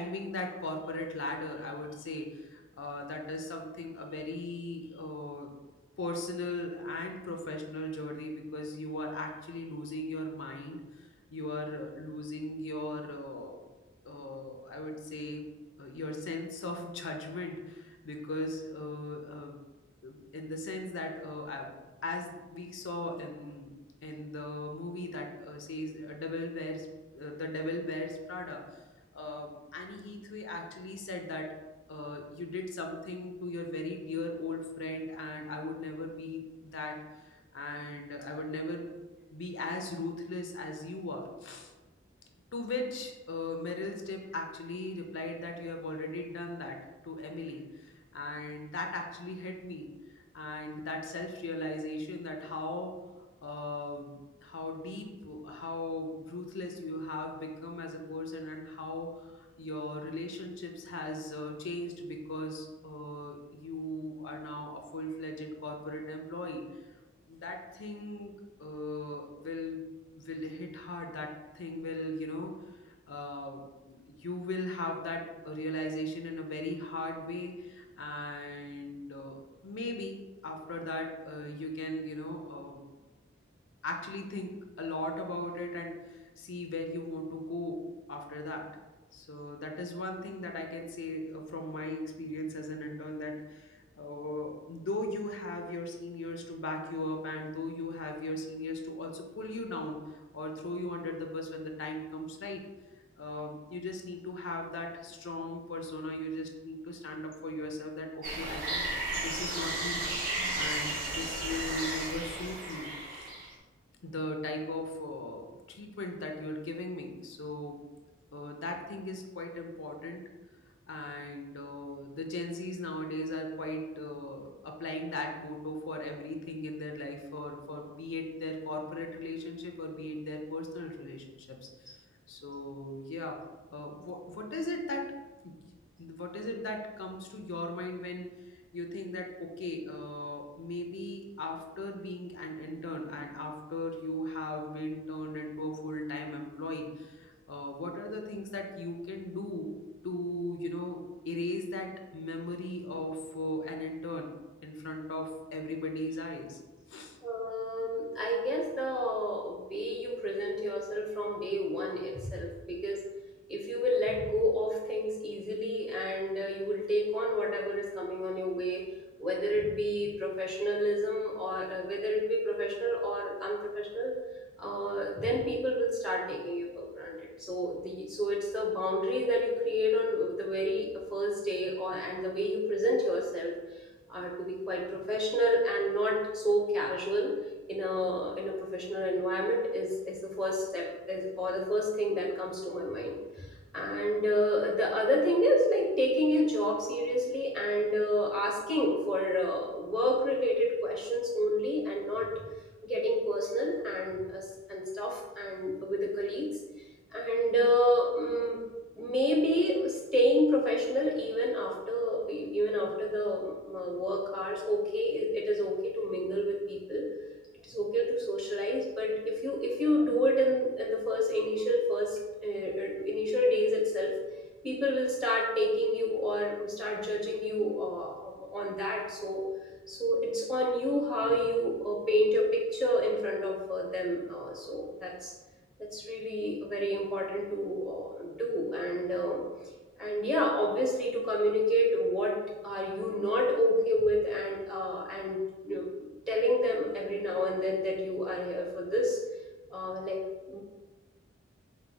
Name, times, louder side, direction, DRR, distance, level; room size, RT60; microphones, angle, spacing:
voice 1, 0.0-5.5 6.0-13.6 14.0-15.4 15.8-19.6 20.0-23.7 24.0-26.9 27.1-28.8 29.1-31.5 31.9-38.9 39.3-41.7 42.5-52.9 53.4-66.6 67.3-68.3 68.6-69.9 70.2-72.5 73.1-82.8 83.8-87.8 88.1-88.7 89.1-102.6 103.2-108.9 109.2-110.0 110.3-113.3 114.0-117.8 118.3-120.2 120.9-131.6 132.3-133.4 133.7-135.1 135.4-135.6 136.0-149.8 150.0-154.3 154.6-156.6 156.9-157.2, left 2 dB, 85° left, 4 dB, 0.5 m, -38 dB
Ambient Forest Soundscape, 108.2-113.5, right 2 dB, 45° right, 0.9 m, -34 dB
voice 2, 157.2-163.0 163.5-168.8 169.2-174.2 174.6-183.5 184.1-187.3 187.7-193.5 193.7-202.3 202.8-206.5 207.1-208.6 209.0-217.1 217.7-224.1 224.6-229.4 229.9-235.3 235.8-239.4 240.0-242.4 242.6-245.4 245.6-249.2 249.7-250.2 250.5-250.6, equal, 5° right, -5 dB, 0.7 m, -30 dB
4.5 x 2.2 x 3.8 m, 1.2 s
head